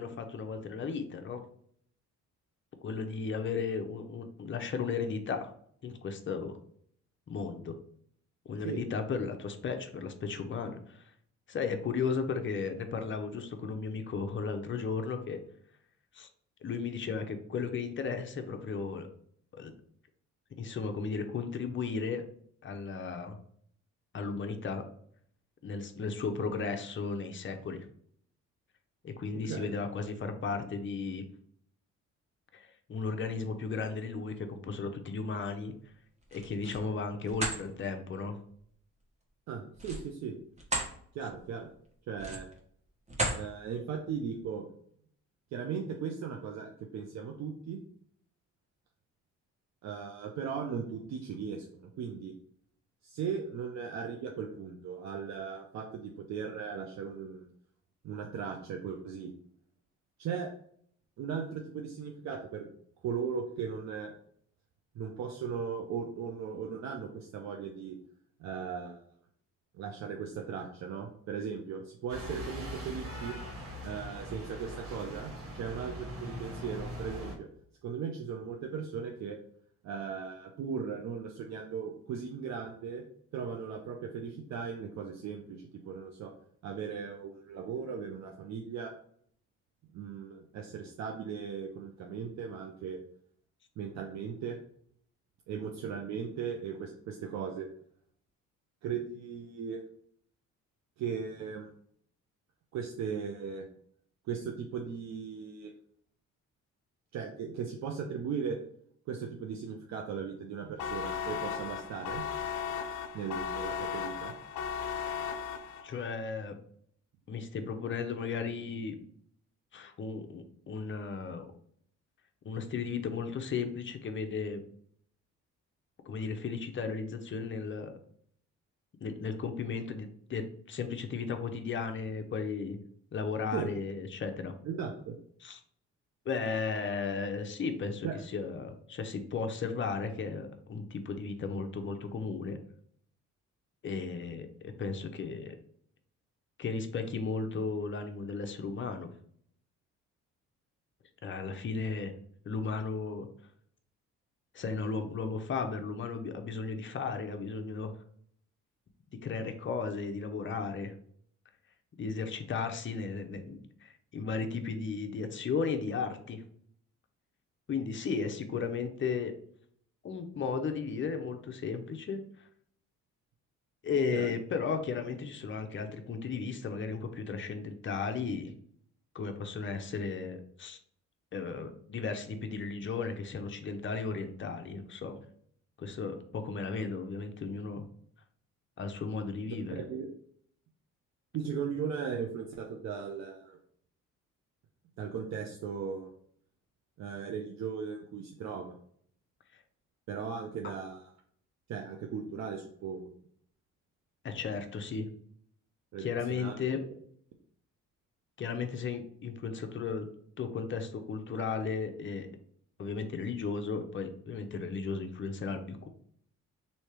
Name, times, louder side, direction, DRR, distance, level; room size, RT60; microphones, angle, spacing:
voice 1, 0.0-1.4 2.8-5.5 5.8-6.6 7.3-7.8 8.5-11.0 11.5-15.4 16.1-16.3 16.6-19.1 19.5-19.7 20.6-22.2 22.6-23.4 24.1-24.8 25.6-27.9 29.0-31.3 32.5-35.7 36.3-38.4 115.8-116.6 117.3-119.1 119.7-121.4 122.4-124.6 126.1-128.0 129.0-132.8 133.1-134.5 135.4-135.6 136.3-142.6 143.8-145.6 146.6-149.1 151.2-152.1 152.4-153.3 154.5-157.9 159.2-160.9 162.0-166.4 167.7-169.3 170.0-172.2 173.8-178.5 179.1-180.8 181.3-185.2 185.8-187.8 188.8-189.7 204.2-205.1 206.0-206.9 208.4-210.1 210.4-212.3 212.8-215.9, left 5 dB, 40° left, 6 dB, 0.7 m, -35 dB
voice 2, 29.3-29.7 39.5-40.4 41.1-41.7 42.1-42.5 43.3-44.7 45.5-47.8 49.8-52.3 53.0-57.5 58.0-59.3 60.2-60.5 61.2-62.7 63.0-64.1 64.9-68.0 68.4-69.0 69.7-73.4 73.8-77.5 77.8-79.4 79.8-83.0 83.3-86.3 86.6-88.9 89.9-93.0 93.8-94.6 95.5-97.7 98.8-99.8 101.0-101.7 102.7-103.7 104.3-105.7 107.1-108.6 109.1-112.2 113.1-114.3 133.5-133.7 134.6-135.1 138.0-138.1 174.1-174.4 189.7-190.1 191.3-193.6 195.0-196.1 197.0-198.8 200.1-201.0 201.7-203.1 205.9-206.6 206.8-206.9, right 6 dB, 65° right, 2 dB, 0.6 m, -37 dB
sound 1, 36.2-36.8 37.2-37.6 39.7-40.9 41.4-41.6 42.1-42.6 43.1-43.4, right 1 dB, 20° right, 1.2 m, -34 dB
sound 2, 72.1-77.4, equal, 50° right, 1.6 m, -41 dB
sound 3, 110.8-116.0, left 7 dB, 75° left, 0.5 m, -36 dB
3.1 x 2.8 x 4.5 m, 0.62 s
cardioid pair, 90°, 30 cm